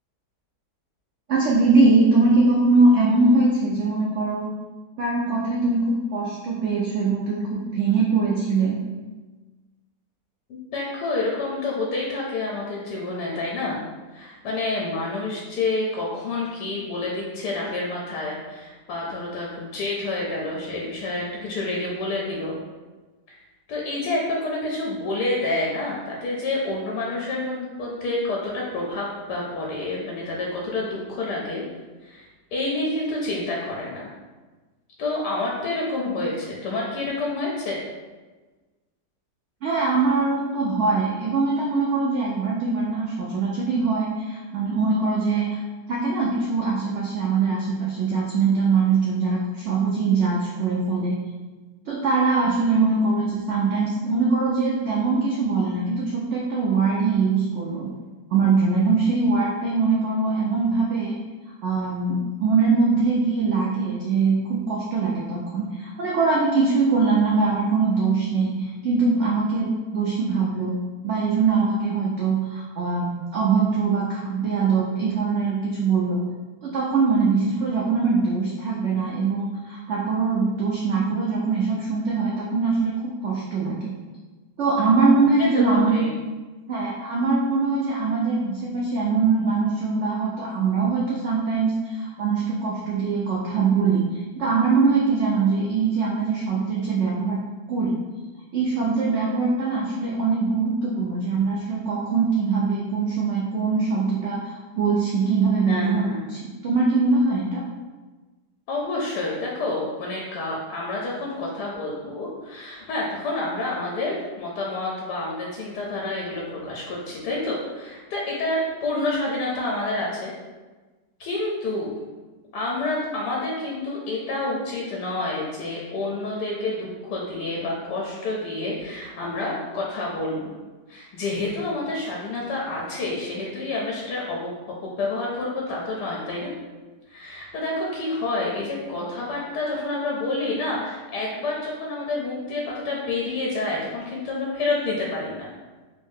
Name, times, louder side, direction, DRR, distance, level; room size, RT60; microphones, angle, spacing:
voice 1, 1.3-4.5 5.0-8.8 39.6-45.6 45.9-51.2 51.9-57.9 58.3-61.2 61.6-70.7 71.0-76.2 76.6-83.9 84.6-86.0 86.7-97.4 97.7-98.0 98.5-107.6, right 4 dB, 80° right, -4 dB, 0.6 m, -22 dB
voice 2, 10.5-13.8 14.1-22.5 23.7-31.6 32.0-32.3 32.5-34.1 35.0-37.8 85.4-86.2 105.7-106.3 108.7-120.3 121.2-121.9 122.5-130.5 130.9-134.5 134.8-136.5 137.1-145.5, left 2 dB, 75° left, -3 dB, 1.1 m, -28 dB
3.1 x 2.7 x 3.4 m, 1.3 s
omnidirectional pair, 1.8 m